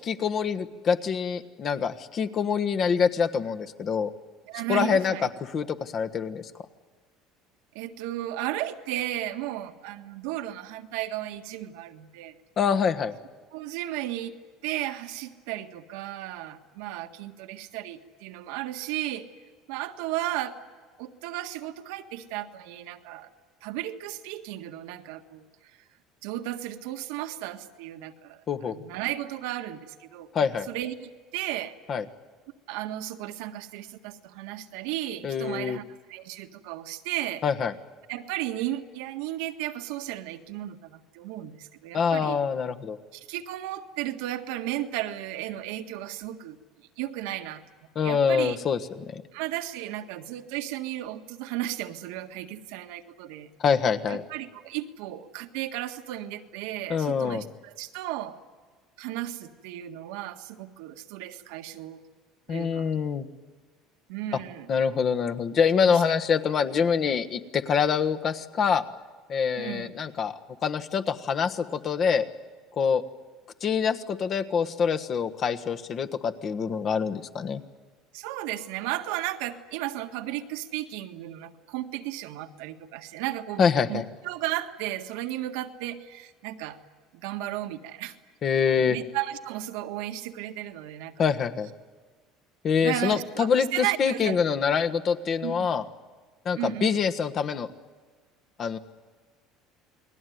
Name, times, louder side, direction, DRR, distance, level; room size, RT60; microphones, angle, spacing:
voice 1, 0.0-4.1 4.7-5.1 5.4-6.5 12.6-13.1 28.5-28.7 30.3-30.7 31.9-32.0 35.2-35.8 37.4-37.7 41.9-43.0 47.9-49.2 53.6-54.2 56.9-57.4 62.5-63.3 64.7-68.8 69.3-72.3 72.8-73.0 73.6-77.6 83.6-84.0 88.4-89.0 91.2-91.7 92.6-95.8 96.4-97.7 98.6-98.8, left 6 dB, 35° left, 8 dB, 1.4 m, -25 dB
voice 2, 4.5-5.3 7.7-12.4 13.5-14.3 14.6-19.3 19.7-20.5 21.0-23.3 23.6-25.5 26.2-30.3 30.7-31.8 32.7-37.4 38.1-42.4 43.1-46.6 47.0-47.6 48.0-48.6 49.3-53.5 54.1-58.4 59.0-62.0 62.5-62.9 64.1-64.7 65.8-66.0 69.6-69.9 78.1-86.8 87.1-88.2 88.7-91.3 92.8-94.4 95.4-95.7 96.6-97.0, right 14 dB, 85° right, 6 dB, 1.7 m, -34 dB
29.5 x 20.5 x 9.4 m, 1.4 s
cardioid pair, 140°, 0 cm